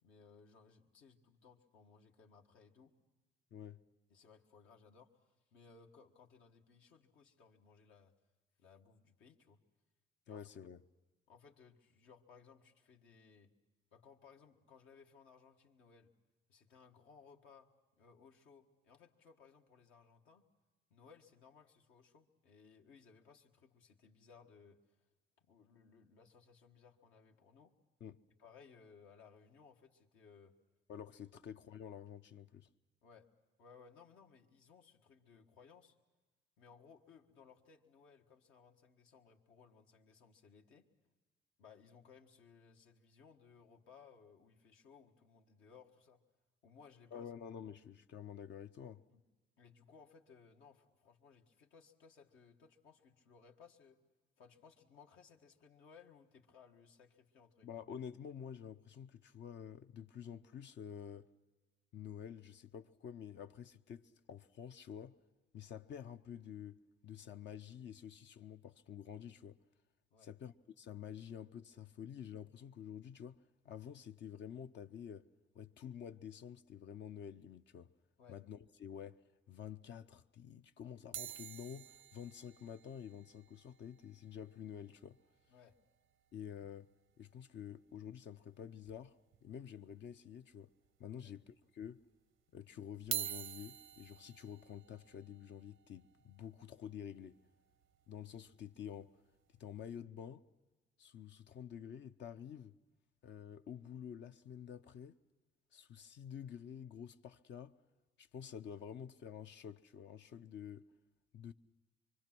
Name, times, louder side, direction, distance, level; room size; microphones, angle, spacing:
voice 1, 0.0-2.9 4.1-8.1 8.6-9.6 10.3-10.5 11.3-13.5 13.9-16.1 16.5-20.5 20.9-24.8 25.5-27.7 28.4-30.6 31.3-31.4 33.0-33.3 33.6-35.9 36.6-40.9 41.6-46.2 46.6-47.3 49.1-49.2 49.6-54.0 54.4-57.8 70.1-70.3 78.2-78.4 85.5-85.8 91.1-91.3, left 5 dB, 85° left, 1.7 m, -62 dB
voice 2, 3.5-3.8 10.3-10.8 28.0-28.2 30.9-32.7 47.1-49.0 57.6-61.3 61.9-65.2 65.5-69.6 70.2-75.3 75.5-77.9 78.3-79.2 79.5-85.2 86.3-86.9 87.2-89.2 89.4-90.7 91.0-92.0 92.5-97.4 98.1-99.2 99.6-100.4 101.0-102.8 103.2-105.2 105.7-107.7 108.2-110.8 111.3-111.5, left 8 dB, 65° left, 0.6 m, -49 dB
sound 1, 81.1-85.5 85.8-85.9 86.0-86.2 86.6-86.7 88.1-88.2 88.9-89.4 89.9-90.0 90.8-90.9 92.9-99.0 99.6-99.8, right 11 dB, 80° right, 0.7 m, -48 dB
25.0 x 24.5 x 6.1 m
cardioid pair, 90°, 20 cm